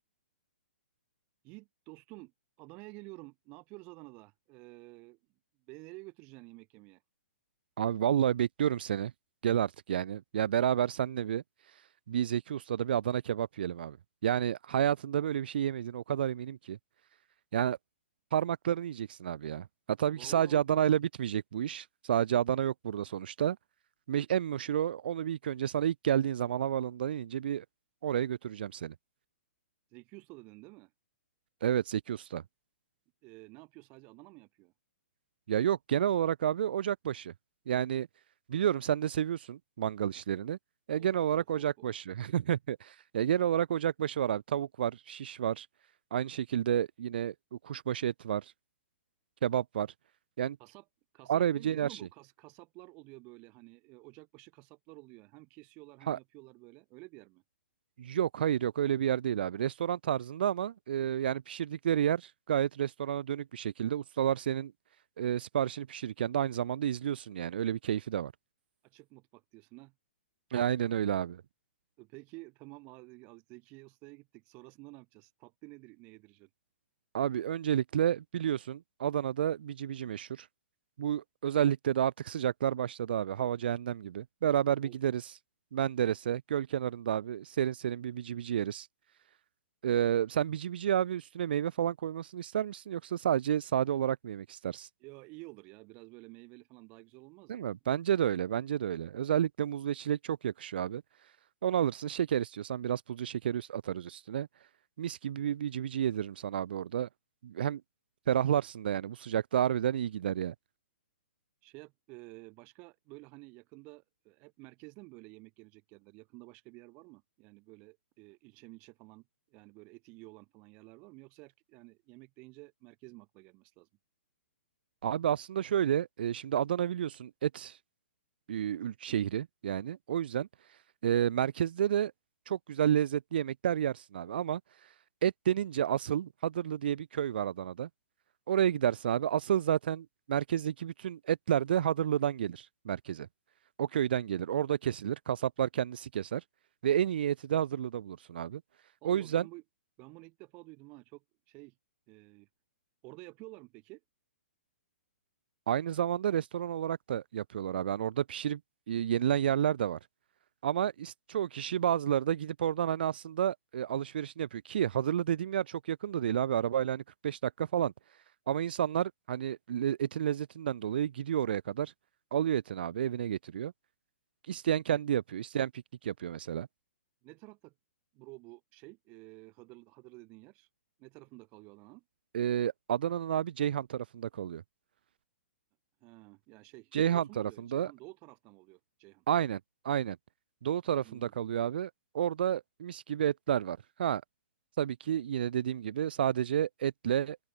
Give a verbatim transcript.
Yiğit dostum Adana'ya geliyorum. Ne yapıyoruz Adana'da? Ee, beni nereye götüreceksin yemek yemeye? Abi vallahi bekliyorum seni. Gel artık yani. Ya beraber seninle bir bir Zeki Usta'da bir Adana kebap yiyelim abi. Yani hayatında böyle bir şey yemediğine o kadar eminim ki. Yani parmaklarını yiyeceksin abi ya. Ha tabii ki sadece Vallahi Adana ile bitmeyecek bu iş. Sadece Adana yok burada sonuçta. Me- En meşhur o. Onu bir ilk önce sana ilk geldiğin zaman havaalanından inince bir oraya götüreceğim seni. Zeki Usta dedin değil mi? Evet Zeki Usta. Ee, ne yapıyor? Sadece Adana mı yapıyor? Ya yok genel olarak abi ocakbaşı. Yani biliyorum sen de seviyorsun mangal işlerini. Ya genel Of olarak of of of. ocakbaşı. Ya genel olarak ocakbaşı var abi. Tavuk var, şiş var. Aynı şekilde yine kuşbaşı et var, kebap var. Yani Kasap kasap arayabileceğin değil değil her mi bu? şey. Kas, kasaplar oluyor böyle hani e, ocakbaşı kasaplar oluyor. Hem kesiyorlar hem Ha yapıyorlar böyle. Öyle bir yer mi? yok hayır yok öyle bir yer değil abi. Restoran tarzında ama e, yani pişirdikleri yer gayet restorana dönük bir şekilde. Ustalar senin e, siparişini pişirirken de aynı zamanda izliyorsun yani. Öyle bir keyfi de var. Açık mutfak diyorsun ha. Aynen öyle abi. E, Peki tamam abi, az Zeki Usta'ya gittik. Sonrasında ne yapacağız? Tatlı nedir, ne yedireceksin? Abi öncelikle biliyorsun Adana'da bici bici meşhur. Bu özellikle de artık sıcaklar başladı abi. Hava cehennem gibi. Beraber bir Of. gideriz Menderes'e. Göl kenarında abi serin serin bir bici bici yeriz. Ee, sen bici bici abi üstüne meyve falan koymasını ister misin yoksa sadece sade olarak mı yemek istersin? Ya iyi olur ya. Biraz böyle meyveli falan daha güzel olmaz Değil mı? mi? Bence de öyle. Bence de öyle. Özellikle muz ve çilek çok yakışıyor abi. Onu alırsın. Şeker istiyorsan biraz pudra şekeri üst- atarız üstüne. Mis gibi bir bici bici yediririm sana abi orada. Hem ferahlarsın da yani. Bu sıcakta harbiden iyi gider ya. Şey yap, eee, başka böyle hani yakında e, hep merkezde mi böyle yemek yenecek yerler? Yakında başka bir yer var mı? Yani böyle e, ilçe milçe falan yani böyle eti iyi olan falan yerler var mı? Yoksa her, yani yemek deyince merkez mi akla gelmesi lazım? Abi aslında şöyle. e, şimdi Adana biliyorsun et e, ül- şehri yani. O yüzden e, merkezde de çok güzel lezzetli yemekler yersin abi. Ama et denince asıl Hadırlı diye bir köy var Adana'da. Oraya gidersin abi. Asıl zaten merkezdeki bütün etler de Hadırlı'dan gelir merkeze. O köyden gelir. Orada kesilir. Kasaplar kendisi keser. Ve en iyi eti de Hadırlı'da bulursun abi. O Allah ben yüzden bu ben bunu ilk defa duydum ha. Çok şey e, orada yapıyorlar mı peki? aynı zamanda restoran olarak da yapıyorlar abi. Yani orada pişirip e, yenilen yerler de var. Ama is- çoğu kişi bazıları da gidip oradan hani aslında e, alışverişini yapıyor ki Hadırlı dediğim yer çok yakın da değil abi arabayla hani kırk beş dakika falan. Ama insanlar hani le- etin lezzetinden dolayı gidiyor oraya kadar alıyor etini abi evine getiriyor. İsteyen kendi yapıyor, isteyen piknik yapıyor mesela. Ne tarafta bro bu şey e, Hadır Hadır dediğin yer? Ne tarafında kalıyor Adana'nın? E, Adana'nın abi Ceyhan tarafında kalıyor. Ha, ya şey Ceyhan doğusu mu oluyor? tarafında Ceyhan doğu tarafta mı oluyor Ceyhan? aynen aynen doğu tarafında Hmm. kalıyor abi. Orada mis gibi etler var. Ha tabii ki yine dediğim gibi sadece etle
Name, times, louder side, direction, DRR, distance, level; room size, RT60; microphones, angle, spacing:
voice 1, 1.4-2.3 2.6-5.2 5.7-7.0 20.1-20.6 29.9-30.9 33.2-34.7 40.9-41.9 50.6-50.8 51.1-57.4 68.8-69.9 72.0-76.5 84.8-85.0 95.0-97.7 111.6-119.2 119.5-123.9 149.0-149.6 150.0-151.7 152.1-152.5 153.0-154.0 174.9-175.0 177.2-177.7 178.1-180.7 181.0-182.0 186.0-189.2 191.0-191.3, right 27 dB, 20° right, 1.7 m, -51 dB
voice 2, 7.8-9.1 9.4-11.4 12.1-14.0 14.2-16.8 17.5-17.8 18.3-19.7 20.0-23.6 24.1-27.6 28.0-28.9 31.6-32.4 35.5-37.3 37.7-38.1 38.5-40.6 40.9-45.7 46.1-47.3 47.6-48.4 49.4-49.9 50.4-50.6 51.3-51.9 56.1-56.2 58.0-64.7 65.2-68.3 70.5-71.4 77.1-80.4 81.0-85.2 85.7-88.9 89.8-94.9 97.5-101.0 101.6-104.5 105.0-107.1 107.4-107.8 108.3-110.5 125.0-127.7 128.5-130.5 131.0-132.1 132.5-134.6 135.2-137.9 138.5-143.3 143.8-146.4 146.8-148.6 149.0-149.5 155.7-158.6 158.9-160.0 160.6-167.9 168.5-171.9 172.3-173.7 174.5-175.7 176.0-176.7 182.3-184.6 186.9-187.9 189.3-189.6 189.8-190.2 190.6-191.9 192.1-194.2 194.8-197.4, right 10 dB, 50° right, 1.0 m, -30 dB
open air
hypercardioid pair, 170°, 7 cm